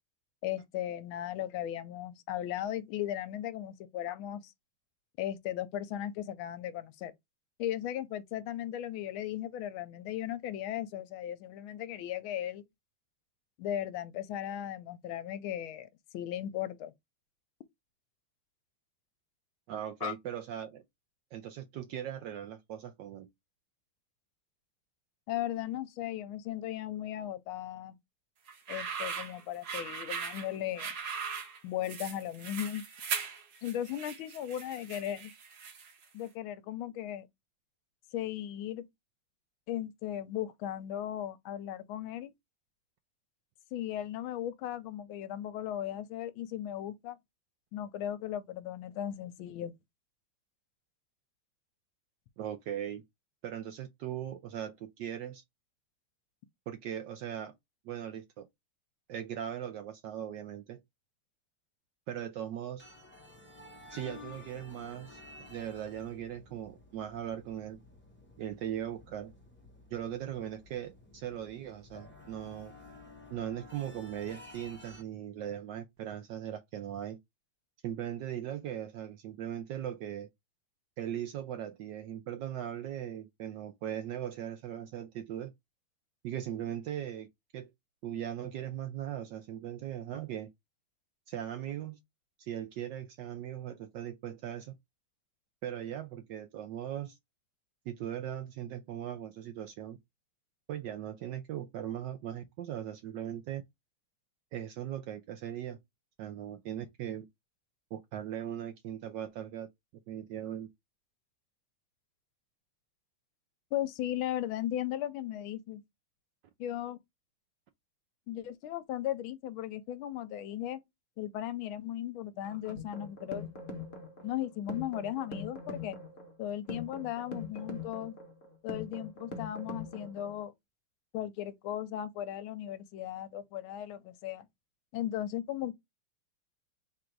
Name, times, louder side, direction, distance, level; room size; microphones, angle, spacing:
voice 1, 0.4-4.5 5.2-7.1 7.6-12.6 13.6-16.9 20.0-20.1 25.3-28.0 28.7-30.9 31.6-32.8 33.6-35.3 36.1-37.3 38.1-38.9 39.7-42.3 43.7-47.2 47.7-49.7 113.7-115.8 116.6-117.0 118.3-120.8 121.2-123.5 124.2-126.0 126.4-128.1 128.6-130.5 131.1-134.4 134.9-135.7, left 12 dB, 75° left, 1.3 m, -37 dB
voice 2, 19.7-20.8 21.3-23.3 52.4-53.0 53.4-55.4 56.7-57.5 57.8-58.5 59.1-60.8 62.1-62.8 63.9-65.2 65.5-67.8 68.4-69.3 69.9-72.7 73.3-77.2 77.8-80.3 81.0-85.5 86.2-87.3 87.5-87.7 88.0-90.5 91.3-92.0 92.4-94.7 95.6-97.2 97.9-100.0 100.7-103.6 104.5-105.8 106.2-107.2 107.9-109.7 110.1-110.7, right 10 dB, 75° right, 1.0 m, -39 dB
sound 1, 28.5-36.0, right 6 dB, 55° right, 1.3 m, -39 dB
sound 2, 62.8-75.0, left 2 dB, 10° left, 0.6 m, -53 dB
sound 3, 122.4-130.4, left 3 dB, 55° left, 0.7 m, -43 dB
3.8 x 2.5 x 4.4 m
omnidirectional pair, 2.3 m